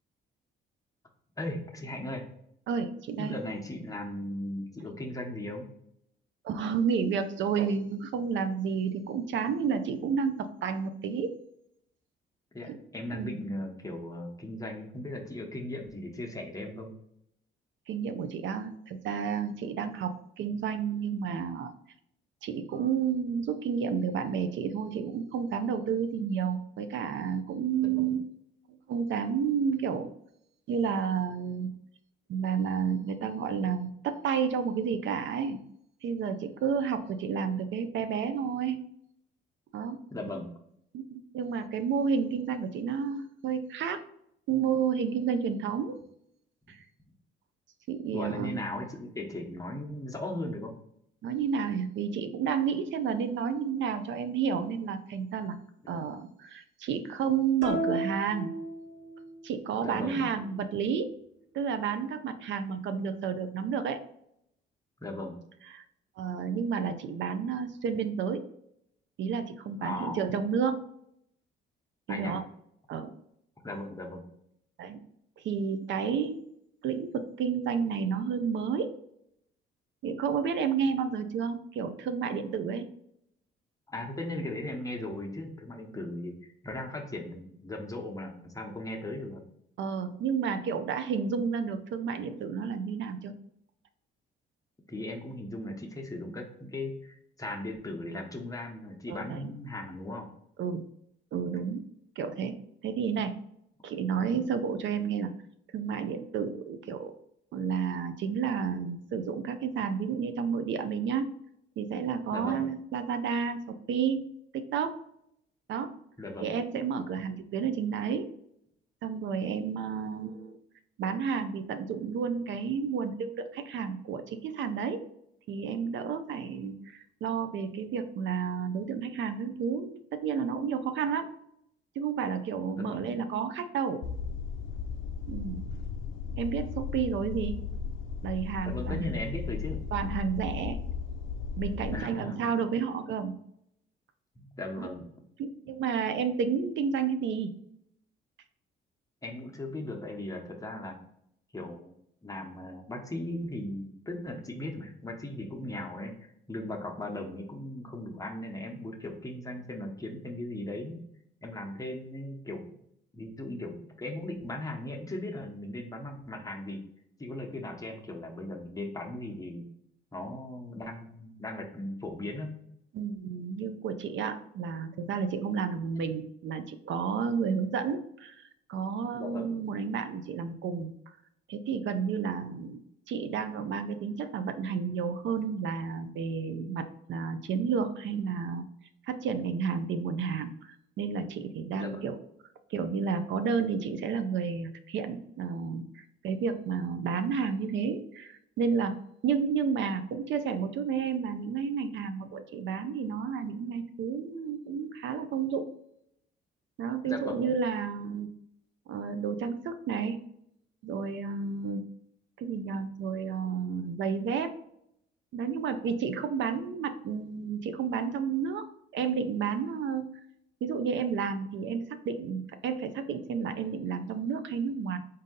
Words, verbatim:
Ê, chị Hạnh ơi, Ơi chị thế đây. đợt này chị làm, chị có kinh doanh gì không? ờ, Nghỉ việc rồi không làm gì thì cũng chán nên là chị cũng đang tập tành một tí. Thế ạ, Chị, em đang định ừm, ờ, kiểu ờ, kinh doanh, không biết là chị có kinh nghiệm gì để chia sẻ cho em không? Kinh nghiệm của chị á, thực ra chị đang học kinh doanh nhưng mà chị cũng rút kinh nghiệm từ bạn bè chị thôi, chị cũng không dám đầu tư cái gì nhiều, với cả cũng Dạ vâng. cũng không dám kiểu như là là là người ta gọi là tất tay cho một cái gì cả ấy. Bây giờ chị cứ học rồi chị làm từ cái bé bé thôi đó. Dạ vâng. Nhưng mà cái mô hình kinh doanh của chị nó hơi khác mô hình kinh doanh truyền thống. Chị Gọi là như ờ, nào ấy, chị có thể thể nói rõ hơn được không? nói như nào nhỉ, vì chị cũng đang nghĩ xem là nên nói như thế nào cho em hiểu, nên là thành ra là ờ, chị không mở cửa hàng, chị có Dạ bán vâng. hàng vật lý, tức là bán các mặt hàng mà cầm được sờ được nắm được ấy. Dạ vâng. Ờ, nhưng mà là chị bán ờ, xuyên biên giới, ý là chị không bán thị trường À, trong nước, em hay hiểu không? à. Ờ, Dạ vâng, dạ vâng. đấy. Thì cái lĩnh vực kinh doanh này nó hơi mới. Thì không có biết em nghe bao giờ chưa, kiểu thương mại điện tử ấy. À, thế tất nhiên cái đấy thì em nghe rồi chứ, thương mại điện tử thì nó đang phát triển rầm rộ mà làm sao mà không nghe tới được. ờ nhưng mà kiểu đã hình dung ra được thương mại điện tử nó là như nào chưa? Thì em cũng hình dung là chị sẽ sử dụng các cái sàn điện tử để làm trung gian, là chị ờ Đấy. bán hàng đúng không? ừ ừ đúng, kiểu thế. Thế thì này, chị nói sơ bộ cho em nghe là thương mại điện tử kiểu là chính là sử dụng các cái sàn, ví dụ như trong nội địa mình nhá, thì sẽ là Dạ có vâng. Lazada, Shopee, TikTok đó. Dạ Thì vâng. em sẽ mở cửa hàng trực tuyến ở trên đấy, xong rồi em ờ, bán hàng thì tận dụng luôn cái nguồn lưu lượng khách hàng của chính cái sàn đấy, thì em đỡ phải lo về cái việc là đối tượng khách hàng các thứ. Tất nhiên là nó cũng nhiều khó khăn lắm, chứ không phải là kiểu Dạ mở vâng. lên là có khách đâu. Ừ. Em biết Shopee rồi gì, đầy Dạ hàng vâng, tất nhiên là mà, em biết rồi chứ. toàn hàng rẻ, mình cạnh tranh làm sao được với họ cơ. Dạ Đó. vâng. Nhưng mà em tính kinh doanh cái gì? Em cũng chưa biết được, tại vì là thật ra là kiểu làm ờ, bác sĩ thì tức là chị biết mà, bác sĩ thì cũng nghèo đấy, lương ba cọc ba đồng ấy cũng không đủ ăn, nên là em muốn kiểu kinh doanh xem là kiếm thêm cái gì đấy em làm thêm ấy, kiểu ví dụ như kiểu cái em cũng định bán hàng nhưng em cũng chưa biết là mình nên bán mặt, mặt hàng gì. Chị có lời khuyên nào cho em kiểu là bây giờ mình nên bán cái gì thì nó đang đang là phổ biến không? Ừ, như của chị ạ, là thực ra là chị không làm được một mình, mà chị có người hướng dẫn, có Dạ vâng. một anh bạn chị làm cùng. Thế thì gần như là chị đang ở mang cái tính chất là vận hành nhiều hơn là về mặt là chiến lược hay là phát triển ngành hàng, tìm nguồn hàng. Nên là chị thì Dạ đang vâng. kiểu kiểu như là có đơn thì chị sẽ là người thực hiện ờ, cái việc mà bán hàng như thế. Nên là nhưng nhưng mà cũng chia sẻ một chút với em là những cái ngành hàng mà bọn chị bán thì nó là những cái thứ cũng khá là thông dụng đó, ví Dạ dụ vâng. như là ờ, đồ trang sức này, rồi ờ, cái gì nhờ, rồi ờ, giày dép đó. Nhưng mà vì chị không bán mặt, ừm, chị không bán trong nước. Em định bán ờ, ví dụ như em làm thì em xác định, em phải xác định xem là em định làm trong nước hay nước ngoài.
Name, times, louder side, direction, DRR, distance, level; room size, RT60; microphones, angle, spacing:
voice 1, 1.4-2.2 3.2-5.7 12.5-16.9 27.8-28.2 40.1-40.5 46.6-46.7 48.1-50.7 59.8-60.2 65.0-65.4 69.8-70.2 72.1-72.4 73.6-74.2 83.9-89.4 94.9-100.3 104.1-104.3 112.3-112.7 116.2-116.5 132.8-133.1 138.6-139.8 141.9-142.4 144.4-145.1 149.2-151.0 151.5-151.9 152.2-161.0 161.4-162.7 163.1-166.8 167.2-169.6 170.1-172.5 179.1-179.5 191.7-192.1 207.0-207.4, left 1 dB, 15° left, 1 dB, 0.8 m, -38 dB
voice 2, 2.7-3.3 6.4-11.3 12.7-12.8 13.1-13.3 17.9-21.7 22.4-28.2 28.7-30.1 30.7-31.7 32.3-35.6 36.0-38.8 39.7-40.0 40.9-44.0 44.5-46.0 46.7-46.8 47.9-48.6 51.2-55.6 55.9-58.5 59.4-61.1 61.5-64.0 65.7-65.8 66.2-68.4 69.2-70.8 72.1-72.4 72.9-73.1 74.8-75.0 75.4-76.4 76.8-78.9 80.0-82.9 89.8-93.3 99.1-99.5 100.6-100.8 101.3-101.8 102.2-102.5 102.8-103.3 103.8-105.3 105.7-107.1 107.5-111.3 111.8-114.2 114.5-115.0 115.7-116.0 116.4-118.3 119.0-120.6 121.0-125.0 125.5-131.3 132.0-134.0 135.3-135.6 136.4-137.6 138.2-139.1 139.9-140.8 141.6-143.4 144.8-144.9 145.4-147.6 172.9-180.9 181.5-182.8 183.1-188.6 189.1-192.2 192.7-199.0 199.2-205.7 206.8-208.3 208.9-210.2 210.8-211.8 212.4-214.5 215.3-218.6 218.9-220.0 220.6-225.0, right 6 dB, 70° right, 9 dB, 0.5 m, -31 dB
sound 1, 57.6-59.4, right 1 dB, 85° right, 1.5 m, -33 dB
sound 2, 134.0-142.0, left 5 dB, 75° left, 0.4 m, -36 dB
3.8 x 2.7 x 3.7 m, 0.73 s
cardioid pair, 90°, 20 cm